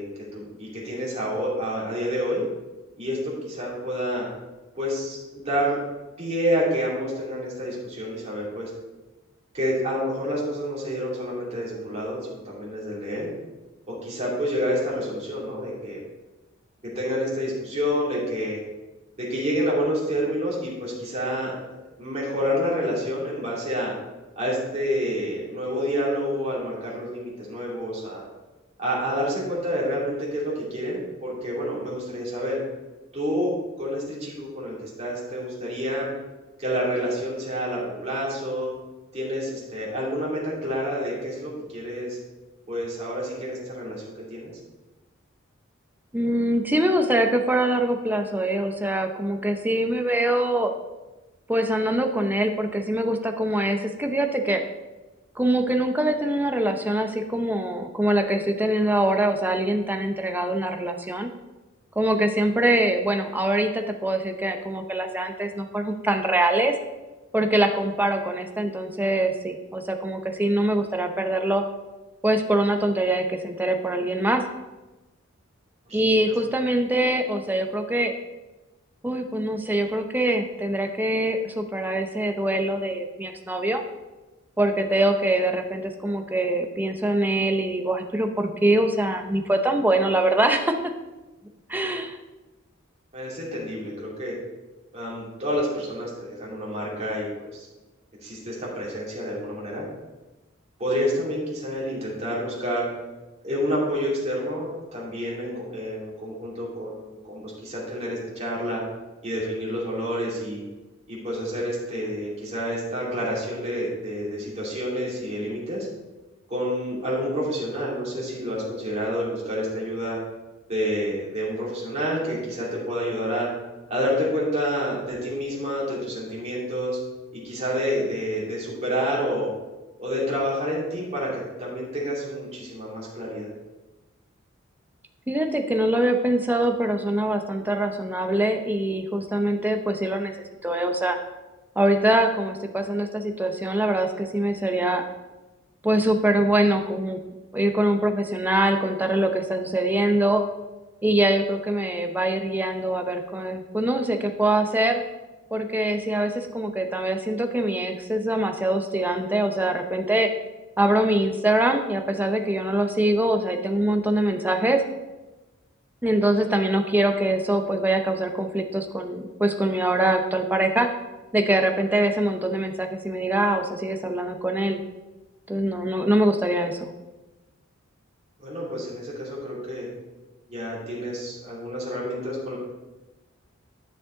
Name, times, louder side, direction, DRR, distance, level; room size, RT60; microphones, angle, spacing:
voice 1, 0.0-2.4 3.0-4.3 4.8-5.8 6.2-8.7 9.5-13.3 13.9-16.0 16.9-18.6 19.2-23.9 24.4-28.2 28.8-32.6 33.1-36.1 36.6-38.7 39.1-42.2 42.7-44.5 75.9-76.0 93.1-94.4 94.9-97.7 98.2-99.9 100.8-102.9 103.4-108.8 109.2-110.6 111.1-115.9 116.5-120.2 120.7-123.5 123.9-127.0 127.3-129.5 130.0-133.5 178.4-179.9 180.5-182.6, equal, 35° right, -5 dB, 2.9 m, -28 dB
voice 2, 46.1-50.7 51.5-54.6 55.4-61.3 62.0-66.7 67.3-71.6 72.2-74.4 75.9-78.1 79.0-83.8 84.6-90.7 91.7-92.2 135.3-141.2 141.8-145.0 145.8-147.2 147.5-150.4 151.0-155.0 155.5-160.3 160.8-164.8 166.0-170.9 171.3-174.8 175.5-176.9, right 1 dB, 10° right, 5 dB, 0.7 m, -23 dB
10.5 x 6.2 x 3.9 m, 1.1 s
head